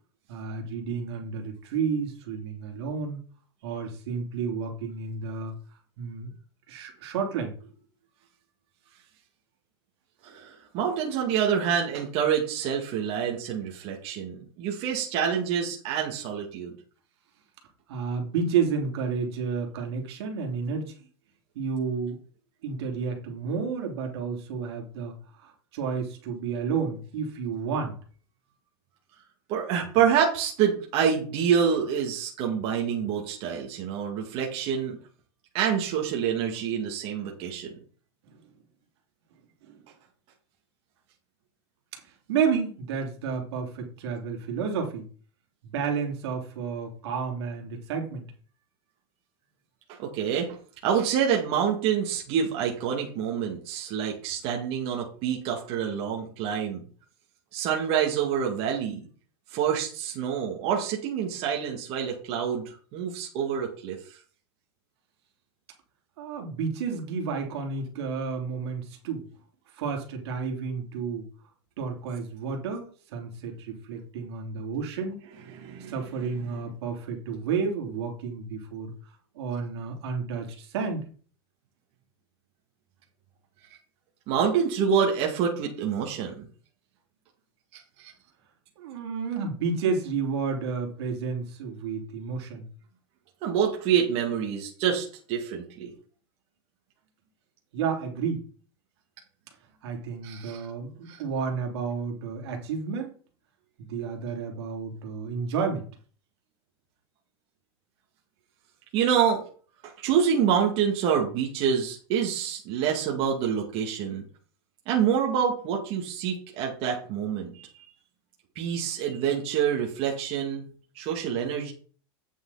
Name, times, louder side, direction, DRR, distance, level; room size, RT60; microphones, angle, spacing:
voice 1, 0.3-3.2 3.6-5.5 6.0-6.3 6.7-7.6 17.9-21.1 21.5-22.2 22.6-25.1 25.4-28.0 38.3-38.4 39.6-39.8 41.9-45.1 45.6-48.2 66.2-69.3 69.7-71.3 71.8-75.2 75.9-78.9 79.3-81.1 88.8-92.7 97.7-98.4 99.8-103.1 103.8-105.9, right 5 dB, 75° right, 2 dB, 3.0 m, -31 dB
voice 2, 10.2-16.7 29.5-35.0 35.5-37.7 49.9-50.6 50.8-56.9 57.5-59.0 59.5-64.2 75.5-76.0 76.4-76.5 84.3-86.5 87.7-88.1 93.4-95.9 100.2-100.7 101.1-101.2 108.9-109.4 109.8-114.2 114.9-117.7 118.6-120.7 121.0-121.7, right 8 dB, 45° right, -1 dB, 2.3 m, -27 dB
8.9 x 7.0 x 4.2 m, 0.42 s
supercardioid pair, 140°, 14 cm